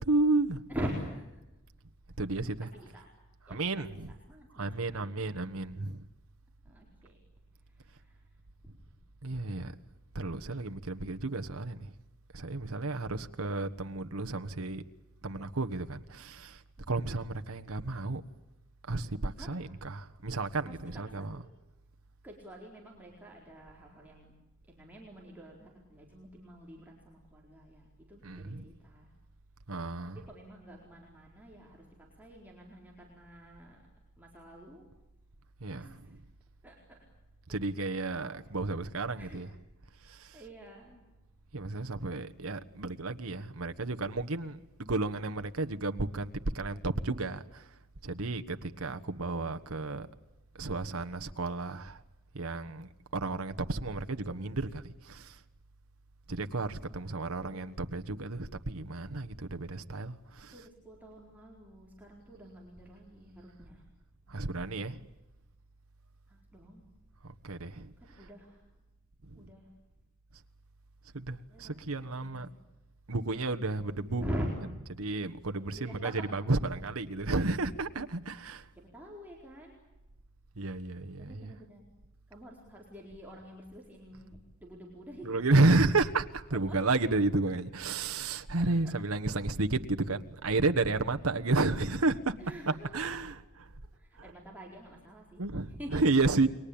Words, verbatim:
Tuh. Itu dia sih. Amin. Amin, amin, amin. Iya, iya. Terlalu saya lagi mikir-mikir juga soalnya nih. Saya misalnya harus ketemu dulu sama si temen aku gitu kan. Kalau misalnya mereka yang gak mau, harus dipaksain kah? Misalkan gitu, misalnya gak mau. Kecuali memang mereka ada hal-hal yang, ya namanya momen idul adha, aja mungkin mau liburan sama keluarga ya, itu hmm. jadi cerita. Ah. Tapi kalau memang gak kemana-mana ya harus dipaksain, jangan hanya karena masa lalu. Iya. Jadi kayak bawa sampai sekarang gitu ya. Iya. Ya maksudnya sampai ya balik lagi ya, mereka juga kan mungkin golongannya mereka juga bukan tipikal yang top juga. Jadi ketika aku bawa ke suasana sekolah yang orang-orang yang top semua, mereka juga minder kali. Jadi aku harus ketemu sama orang-orang yang topnya juga tuh, tapi gimana gitu, udah beda style. Itu sepuluh tahun lalu, sekarang tuh udah gak minder lagi harusnya. Harus berani ya? Harus dong. Oke deh. Udah, udah. Sudah sekian lama bukunya udah berdebu, jadi kalau dibersihin maka jadi bagus barangkali gitu. Siapa tahu ya kan? Iya iya iya. Ya. Kamu harus harus jadi orang yang bersihin debu-debu dari. Gitu. Terbuka lagi dari itu makanya. Aduh, sambil nangis-nangis sedikit gitu kan, airnya dari air mata gitu. Air mata bahagia nggak masalah sih. Iya sih.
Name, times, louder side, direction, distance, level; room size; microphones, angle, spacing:
voice 1, 0.0-0.6 2.2-2.7 3.5-4.1 4.5-6.0 9.2-9.7 10.1-11.9 12.3-14.8 15.2-16.6 16.9-18.2 18.9-21.4 28.2-28.7 29.7-30.3 35.6-36.2 37.5-39.5 40.1-40.4 41.5-44.6 44.9-47.6 48.0-50.1 50.6-52.0 52.3-55.4 56.3-60.7 64.3-65.0 67.2-67.9 69.3-69.4 71.1-72.5 73.1-74.3 74.6-78.6 80.6-81.6 85.2-92.3 92.7-93.7 94.2-94.3 95.4-96.5, right 2 dB, 80° right, 1.3 m, -32 dB
voice 2, 0.7-1.4 2.4-3.1 3.5-5.0 6.6-7.2 7.7-8.3 19.4-19.6 20.6-21.5 22.2-24.3 24.7-29.1 30.0-33.8 34.2-34.8 35.7-36.2 36.6-37.0 37.5-38.0 38.3-38.5 39.2-39.5 40.3-41.0 48.6-48.9 56.9-57.7 60.4-63.9 66.3-66.8 68.0-68.7 69.3-69.7 71.5-71.8 72.2-72.6 74.0-74.5 75.7-76.3 78.7-79.8 81.2-81.8 82.3-85.8 86.7-86.8 88.6-89.3 92.4-93.2 93.9-95.4 95.7-96.0, equal, 10° right, 4.3 m, -45 dB
29.5 x 22.5 x 8.7 m
head